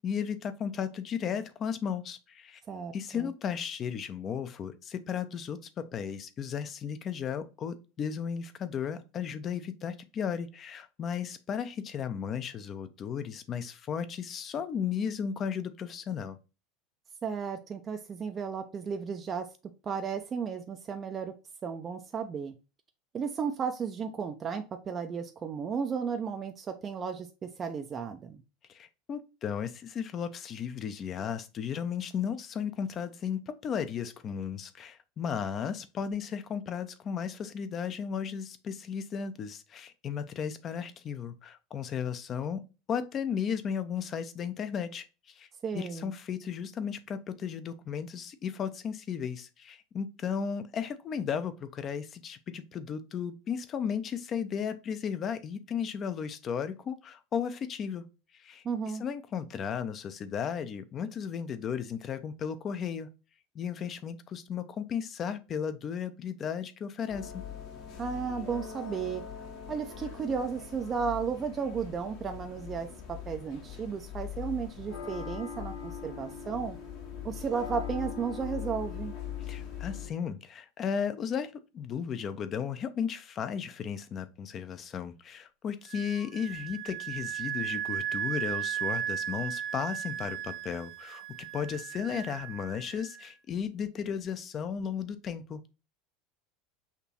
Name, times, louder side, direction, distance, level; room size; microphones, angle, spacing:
voice 1, 0.0-2.6 2.9-16.4 28.7-42.6 42.9-45.5 45.7-58.1 58.3-58.6 59.0-63.1 63.5-67.4 79.5-91.2 91.5-95.7, left 7 dB, 40° left, 0.7 m, -35 dB
voice 2, 2.7-3.3 17.2-19.5 19.8-21.3 21.6-22.5 23.1-28.4 45.6-46.1 58.6-59.0 68.0-69.2 69.7-76.8 77.2-79.1, right 6 dB, 30° right, 0.5 m, -34 dB
sound 1, 67.1-80.1, left 8 dB, 60° left, 1.4 m, -41 dB
Wind instrument woodwind instrument, 85.9-93.3, right 10 dB, 50° right, 0.9 m, -36 dB
5.9 x 2.9 x 2.9 m
hypercardioid pair, 80°, 0 cm